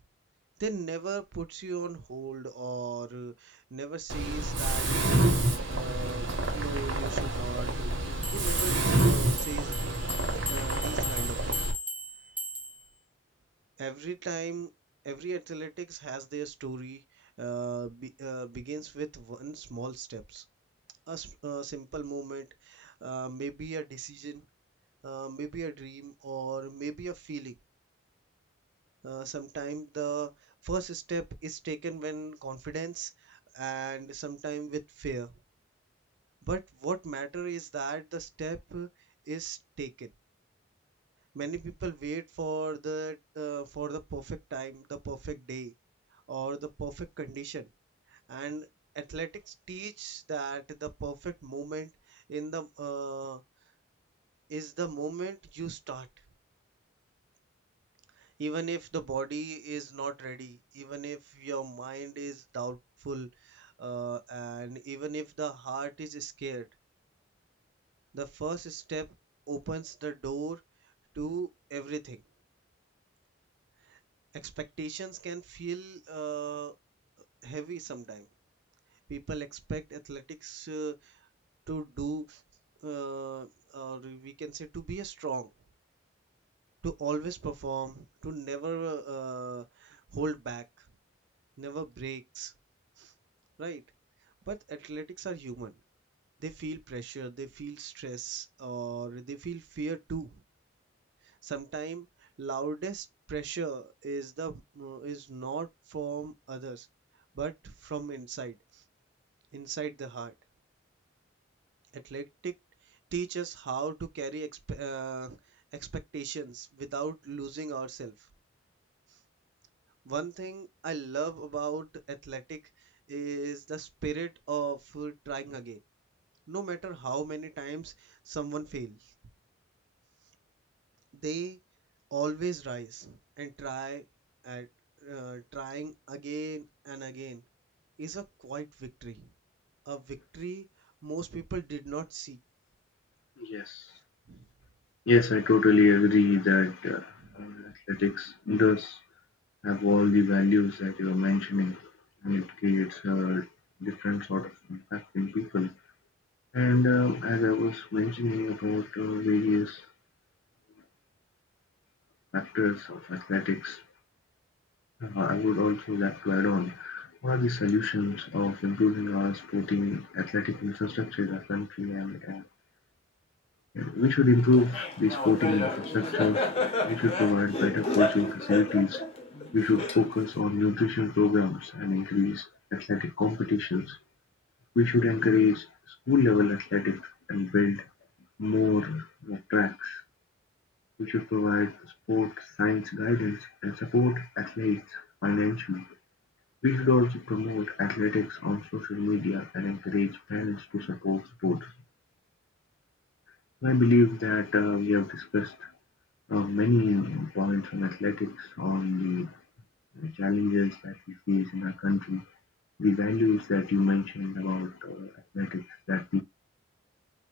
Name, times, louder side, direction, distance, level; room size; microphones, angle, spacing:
voice 1, 0.6-5.2 5.7-8.0 8.3-9.7 10.5-11.5 13.8-14.7 15.0-20.4 21.1-24.4 25.0-27.6 29.0-30.3 30.6-35.3 36.4-38.9 39.3-40.1 41.3-45.7 46.3-47.7 48.1-48.7 48.9-53.4 54.5-56.1 58.4-66.7 68.1-69.1 69.5-70.6 71.2-72.2 73.9-74.0 74.4-76.7 77.4-78.3 79.1-81.1 81.7-82.4 82.8-85.5 86.8-90.6 91.6-92.5 93.0-93.1 93.6-93.8 94.5-95.7 96.4-100.4 101.4-102.1 102.4-106.9 107.3-108.6 109.5-110.3 111.9-112.5 113.1-115.4 115.7-115.9 116.1-118.1 120.1-122.6 123.1-125.8 126.5-129.0 131.1-131.6 132.1-134.0 134.4-134.7 135.0-137.4 138.0-139.3 139.9-140.6 141.0-142.4 144.3-144.5 147.2-147.3, right 5 dB, 65° right, 0.4 m, -37 dB
Mechanisms, 4.1-11.7, right 1 dB, 85° right, 0.8 m, -28 dB
sound 1, 8.2-12.9, equal, 10° right, 0.7 m, -37 dB
voice 2, 143.4-143.8 145.1-149.0 149.6-151.8 152.2-153.5 153.8-155.7 156.5-159.9 162.3-163.8 165.0-172.5 173.7-176.4 176.8-179.0 179.5-184.0 184.8-185.7 186.1-187.9 188.4-190.0 191.0-195.9 196.6-201.7 203.6-205.7 206.3-209.4 210.0-211.0 211.3-212.2 212.8-216.2, left 4 dB, 80° left, 0.5 m, -27 dB
Laughter, 174.5-180.4, left 2 dB, 30° left, 0.6 m, -31 dB
3.3 x 2.1 x 2.9 m
head